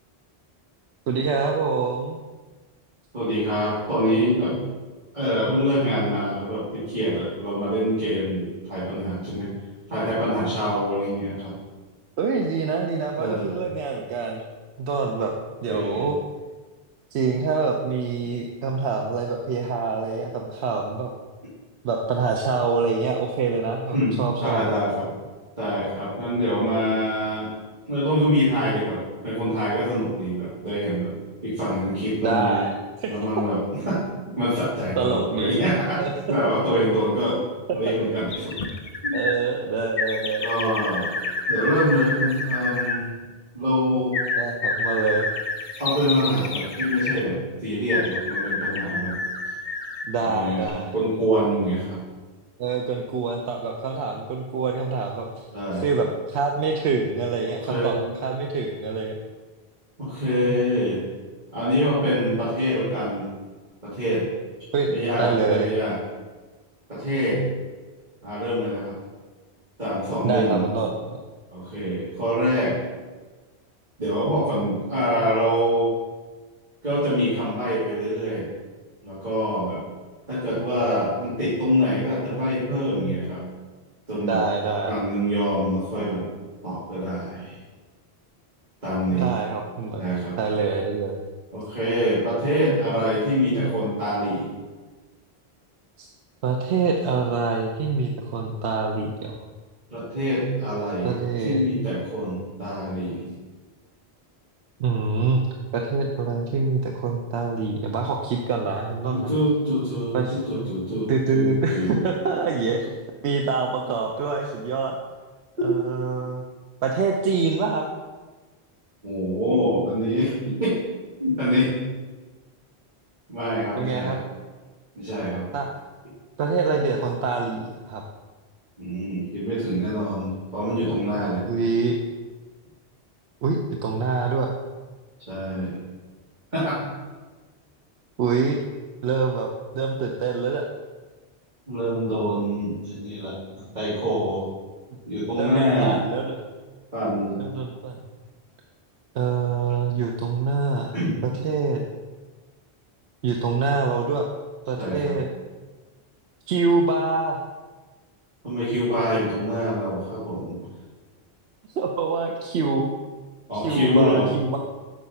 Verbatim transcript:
สวัสดีครับผมสวัสดีครับตอนนี้แบบเออเพิ่งเลิกงานมาแล้วแบบเครียดๆอะเรามาเล่นเกมทายปัญหาใช่ไหมทายทายปัญหาชาวอะไรเงี้ยครับเอ้ยดีนะดีนะเอว่าก็เพิ่งเลิกองานเหมือนกันตอนแบบเดี๋เอยวอจริงถ้าแบบมีคำถามอะไรแบบเฮฮาอะไรแบบขำแบบแบบปัญหาชาวอะไรเงี้ยโอเคเลยนะแบบชอบชได้อบได้ครับได้ครับงั้นเดี๋ยวมาเริ่มต้นก็มีทายดีกว่าเป็นคนทายก็สนุกดีแบบได้เห็นแบบอีกฝั่งหนึ่งคิดแล้วได้มันแล้วมันแบบมันสะใจตดีลกดี อะไรเงี้ยแต่ว่าตัวเองโดนก็เละเหมือนกัน เออได้ได้ได้ก็เดี๋ยวเริ่มเลยเอิ่มเราได้ครับมาเลยเอาเป็นปัญหาแบบที่ไม่ใช่แบบซีเรียสแบบมันเป็นปัญหาแบบได้อะไรได้อะกวนๆอย่างเงี้ยครับเออกวนๆตอบแบบคำถามกวนๆคำถามแบบได้ฟีลแบบคาดไม่ถึงอะไรเงี้ยโอเคคำตอบคาดไม่ถึงอะไรเงี้ยโอเคอันนี้มาเป็นประเทศแล้วกันประเทศเฮ้ยไม่ยากเลยได้เลยไม่ยากประเทศอ่าเริ่มเลยนะครับสามสองหได้นึ่งครับต้นโอเคข้อแรกเดี๋ยวบอกก่อนอ่าเราก็จะมีคำใบ้ไปเรื่อยๆแล้วก็แบบถ้าเกิดว่ามันติดตรงไหนก็อาจจะใบ้เพิ่มอย่างเงี้ยครับจนแบได้บได้ฝั่งหนึ่งยอมค่อยแบบตอบก็ได้ตามนี้ได้ครับนะครับได้เลยได้เลยโอเคประเทศอะไรที่มีแต่คนตาดีประเทศอะไรที่มีแต่คนตาหลีอ่ะประเทศอะไรประเทที่ศมีแต่คนตาดีอืมประเทศอะไรที่มีแต่คนตาหลีเดี๋ยวบ้าขอคิดก่อนนะต้นนะจุดจุดจุดประเทศจุดจุดจุดตื่นตื่นจุดจุดเย้มีตามประกอบด้วยสุดยอดเอ่อประเทศจีนป่ะครับโอ้โหอันนี้อันนี้ไม่ครับไม่ใช่เป็นไงครับไม่ใช่ครับตะประเทศอะไรเดียวคนตาหลีครับอืมคิดไม่ถึงแน่นอนเพราะมันอยู่ตรงหน้าเลยอุ้ยอุ้ยอยู่ตรงหน้าด้วยใช่อุ้ยเริ่มแบบเริ่มตื่นเต้นแล้วเนี่ยเริ่มโดนชนิดละไตโคอยู่ตรงหน้าเริ่มโดนปั่นแล้วเนี่ยปั่นเริ่มโดนปั่นเอ่ออยู่ตรงหน้าประเทศอยู่ตรงหน้าเราด้วยประเทใช่ครับศคิวบา ทำไมคิวบาร์อยู่ตรงหน้าเราครับผม เพราะว่าคิวอ๋อคิวคิวบาเหรอร์คิวบาร์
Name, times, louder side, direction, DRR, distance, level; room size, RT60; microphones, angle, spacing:
voice 1, 1.1-2.2 12.2-14.4 14.8-15.3 15.6-16.2 17.1-21.1 21.8-24.6 32.2-32.7 33.0-33.1 35.0-35.7 36.0-36.1 38.4-38.5 39.1-40.5 44.4-45.3 50.1-50.9 52.6-55.5 55.8-59.1 64.7-64.9 65.2-65.7 70.2-71.2 84.2-85.0 89.1-90.0 90.4-91.2 96.0-96.1 96.4-99.3 101.0-101.6 104.8-105.4 105.7-109.3 110.1-110.4 111.1-112.8 113.2-115.0 115.6-116.4 116.8-117.8 123.8-124.2 125.5-125.7 126.4-128.0 131.5-132.0 133.4-134.5 138.2-138.6 139.0-139.5 139.7-140.6 145.4-146.4 147.4-148.0 149.1-150.9 151.2-151.8 153.2-154.3 154.7-155.3 156.5-157.4 161.7-162.9 163.5-164.6, right 4 dB, 75° right, 1 dB, 0.9 m, -25 dB
voice 2, 3.1-4.5 5.1-9.5 9.9-11.6 13.2-13.6 15.7-16.1 23.9-24.1 24.4-25.1 25.6-27.5 27.9-31.1 31.4-32.6 33.1-34.0 34.4-36.0 36.3-37.4 37.7-38.5 39.0-39.2 40.4-41.1 41.5-43.1 43.5-44.1 45.8-49.1 50.2-52.0 55.5-55.9 57.7-58.1 60.0-61.0 61.5-63.3 63.8-64.2 64.9-66.0 66.9-67.4 68.2-68.9 69.8-70.6 71.5-72.8 74.0-75.9 76.8-78.5 79.0-79.8 80.3-83.4 84.1-84.4 84.9-86.2 86.6-87.6 88.8-89.3 90.0-90.4 91.5-94.5 99.9-101.1 101.4-103.3 109.1-112.0 115.6-115.7 119.0-120.3 120.6-120.8 121.2-121.7 123.3-124.2 125.0-125.5 128.8-131.4 135.3-135.8 136.5-136.8 141.7-143.4 143.7-144.4 145.1-146.0 146.9-147.4 150.9-151.2 154.7-155.2 158.4-160.6 163.5-164.3, equal, 45° right, -12 dB, 2.5 m, -25 dB
sound 1, 38.3-39.4 40.0-43.0 44.1-47.2 47.9-50.2 50.6-50.7, left 3 dB, 45° left, 0.5 m, -28 dB
6.2 x 4.7 x 5.5 m, 1.3 s
omnidirectional pair, 1.1 m